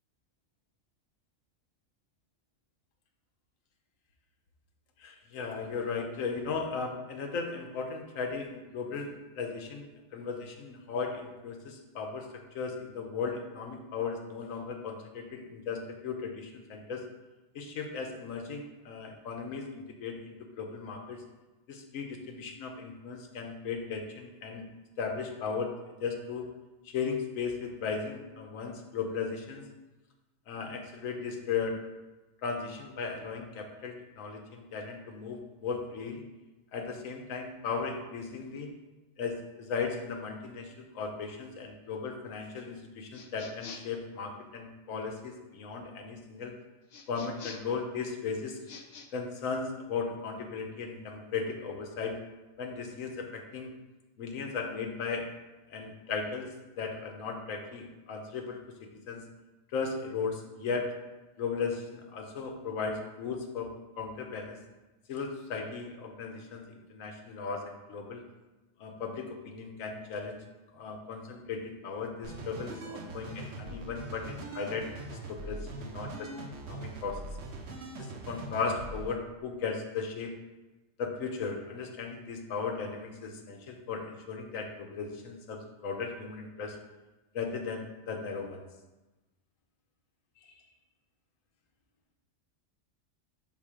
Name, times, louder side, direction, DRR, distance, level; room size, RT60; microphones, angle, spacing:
voice 1, 5.0-9.9 10.1-12.3 12.5-17.1 17.5-21.2 21.7-24.6 25.0-25.7 26.0-26.5 26.8-29.6 30.5-31.8 32.4-36.2 36.7-38.7 39.2-46.5 47.1-48.6 49.1-52.2 52.6-53.7 54.2-55.3 55.7-58.6 59.1-59.2 59.7-60.9 61.4-64.6 65.1-68.2 68.8-70.4 70.7-77.2 78.0-80.3 81.0-86.8 87.3-88.6 90.4-90.5, left 5 dB, 90° left, 3 dB, 1.2 m, -36 dB
sound 1, 43.1-44.0 46.9-47.8 48.6-49.1, left 5 dB, 55° left, 0.8 m, -47 dB
sound 2, 72.2-79.1, right 2 dB, 75° right, 1.1 m, -42 dB
5.9 x 3.9 x 4.9 m, 1.1 s
omnidirectional pair, 1.3 m